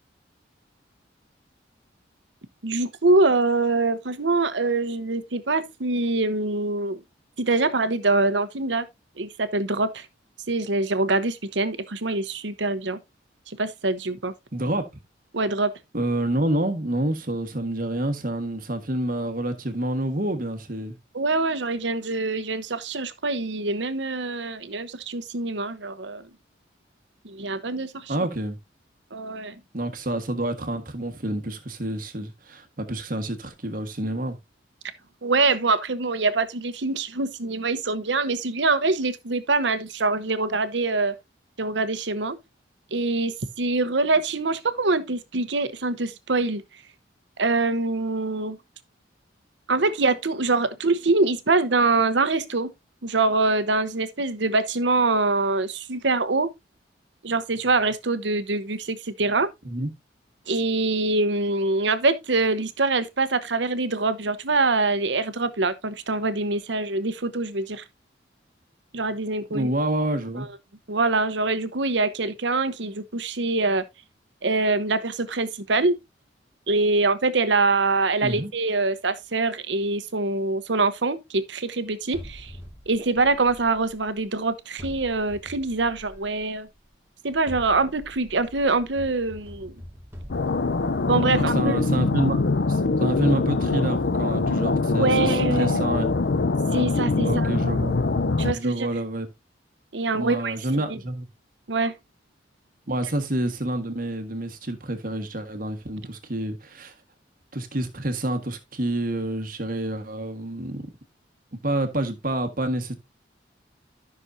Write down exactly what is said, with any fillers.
Du coup, euh, franchement, euh, je ne sais pas si, hum, si tu as déjà parlé d'un d'un film là et qui s'appelle Drop. Tu sais, je l'ai j'ai regardé ce week-end et franchement, il est super bien. Je sais pas si ça te dit ou pas. Drop? Ouais, Drop. Euh, non, non, non, ça, ça me dit rien. C'est un, c'est un film euh, relativement nouveau, ou bien c'est... Ouais, ouais, genre, il vient de, il vient de sortir, je crois, il est même, euh, il est même sorti au cinéma. Genre, euh, il vient à peine de Ah, sortir. ok. Ouais. Donc ça, ça doit être un très bon film, puisque c'est, c'est- bah, puisque c'est un titre qui va au cinéma. Ouais, bon, après, bon, il n'y a pas tous les films qui vont au cinéma, ils sont bien, mais celui-là, en vrai, je l'ai trouvé pas mal. Genre, je l'ai regardé, euh, je l'ai regardé chez moi. Et c'est relativement, je sais pas comment t'expliquer sans te spoil. Euh, En fait, il y a tout, genre, tout le film, il se passe dans un resto, genre, euh, dans une espèce de bâtiment euh, super haut. Genre, c'est, tu vois, un resto de, de luxe, et cetera. Mhm. Et hum, en fait, euh, l'histoire, elle se passe à travers des drops. Genre, tu vois, les airdrops, là, quand tu t'envoies des messages, des photos, je veux dire, genre à des Ouais, inconnus. ouais, ouais, je vois. Voilà, genre, et du coup, il y a quelqu'un qui est du coup chez euh, euh, la personne principale. Et en fait, elle a, elle a Mhm. laissé euh, sa sœur et son, son enfant, qui est très très petit. Et c'est pas là commence à recevoir des drops très, euh, très bizarres, genre, ouais, euh, je sais pas, genre un peu creepy, un peu, un peu. euh, Bon, bref, Donc un c'est un, peu. c'est un film, c'est un film un peu thriller, quand, du genre, c'est c'est Ouais, stressant. et- c'est ça, c'est ça. Ok, je, Tu vois ce que je je veux dire? vois la vibe. Et en gros, ils vont Ouais, j'aime bien. essayer. j'aime- Ouais. Ouais, ça, c'est c'est l'un de mes, de mes styles préférés, je dirais, dans les films. Tout ce qui est, tout ce qui est stressant, tout ce qui est, euh, je dirais, euh, pas, pas, pas, pas, nécessairement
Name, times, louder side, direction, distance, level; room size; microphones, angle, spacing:
voice 1, 2.6-7.0 7.4-8.9 9.2-10.1 10.5-13.0 13.5-14.3 15.3-15.7 21.1-26.3 27.2-28.1 29.1-29.6 35.2-41.2 41.6-42.4 42.9-46.8 47.4-48.6 49.7-52.7 53.0-56.5 57.2-59.5 60.5-67.8 68.9-69.7 70.4-70.5 70.9-73.8 74.4-76.0 76.7-82.5 82.9-86.7 87.2-89.8 91.1-91.7 94.9-95.9 96.7-97.5 98.4-98.9 99.9-100.5 100.9-101.0 101.7-101.9, right 3 dB, 75° right, 1.0 m, -24 dB
voice 2, 14.5-14.8 15.9-20.9 28.1-28.6 29.7-34.4 59.6-59.9 69.5-70.5 78.2-78.5 91.3-95.1 95.5-96.1 97.2-98.0 98.5-99.3 100.1-101.3 102.9-106.9 107.5-110.8 111.6-112.9, right 1 dB, 50° right, 1.5 m, -28 dB
sound 1, 82.1-84.3 84.8-86.6 87.3-92.4, equal, 15° right, 1.9 m, -44 dB
sound 2, 90.3-98.5, left 3 dB, 65° left, 0.6 m, -23 dB
13.0 x 6.2 x 2.7 m
head